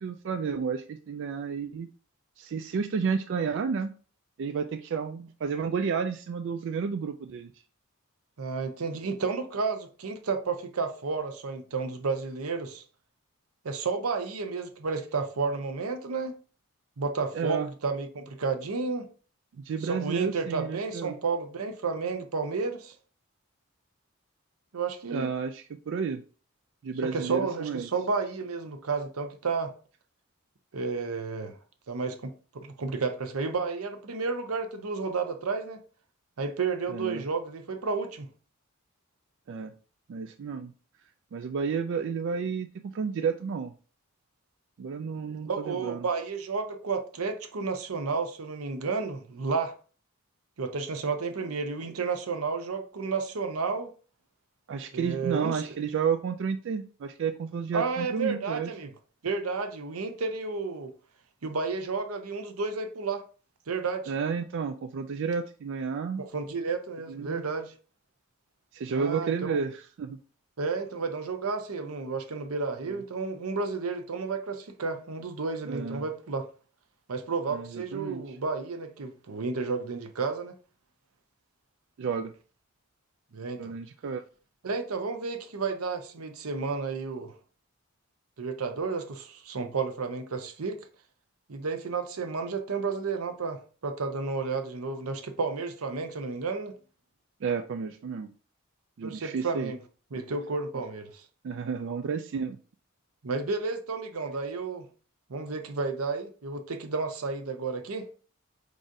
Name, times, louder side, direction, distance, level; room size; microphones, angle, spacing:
voice 1, 0.0-1.9 2.4-3.9 4.4-7.5 17.3-17.7 19.6-21.2 25.1-26.2 26.8-27.9 36.9-37.2 39.5-39.7 40.1-40.7 41.3-43.7 44.8-46.1 54.7-58.7 64.1-66.2 67.1-67.4 68.7-70.2 72.9-73.0 75.7-76.0 77.5-78.2 82.0-82.3 83.6-84.2 97.4-98.3 99.0-99.7 101.4-102.6, right 6 dB, 60° right, 0.3 m, -31 dB
voice 2, 8.4-12.8 13.6-16.3 17.0-19.1 19.8-22.9 24.7-25.3 27.0-29.7 30.7-31.5 31.9-35.8 36.4-38.3 45.4-49.7 50.6-53.9 54.9-55.6 57.7-58.9 59.2-60.9 61.4-63.2 63.7-64.1 66.2-67.7 68.9-69.6 70.6-76.5 77.1-80.6 83.3-83.7 84.6-87.3 88.4-90.8 91.5-96.7 99.0-99.8 100.1-101.2 103.2-104.9 105.3-108.1, right 4 dB, 90° right, 0.7 m, -31 dB
4.9 x 3.9 x 2.6 m
head